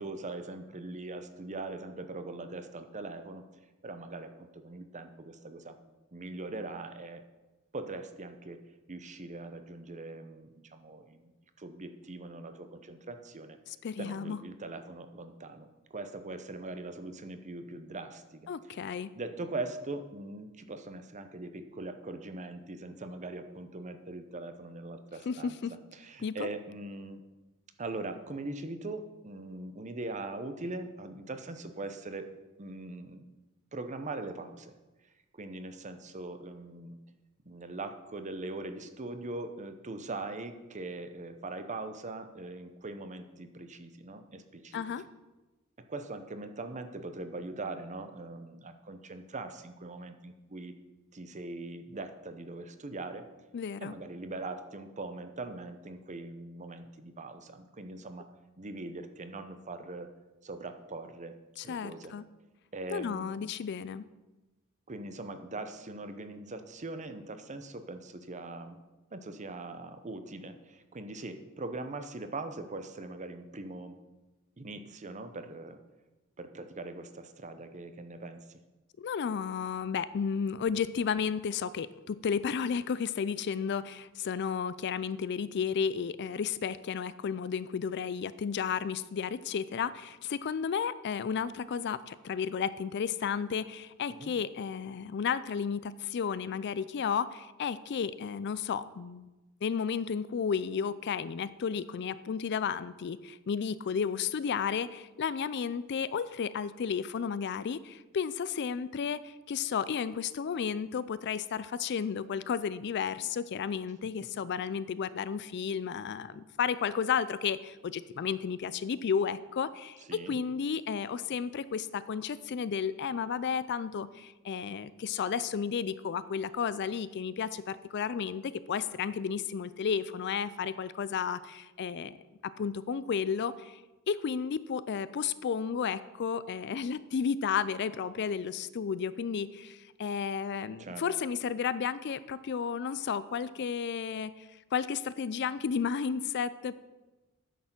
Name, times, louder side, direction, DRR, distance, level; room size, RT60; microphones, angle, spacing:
voice 1, 0.0-3.4 3.8-5.8 6.1-7.2 7.7-8.6 8.9-11.3 11.6-13.6 14.0-18.8 19.1-25.6 25.9-27.2 27.8-32.3 32.6-33.2 33.7-34.7 35.3-37.0 37.5-44.8 45.8-50.7 51.1-53.3 53.8-58.3 58.6-60.1 60.4-61.4 61.6-62.1 62.7-63.4 64.9-68.8 69.1-74.0 74.6-75.8 76.4-78.6 94.2-94.3 120.0-120.4 140.8-141.0, right 2 dB, 35° right, 9 dB, 0.8 m, -41 dB
voice 2, 13.7-14.4 18.5-19.1 25.3-25.7 26.2-26.5 44.7-45.0 53.5-53.9 61.6-62.2 62.9-64.0 79.0-99.3 99.6-120.0 120.3-132.2 132.6-133.8 134.1-144.5 144.7-146.8, left 6 dB, 55° left, 16 dB, 0.4 m, -33 dB
9.3 x 6.7 x 6.0 m, 1.1 s
head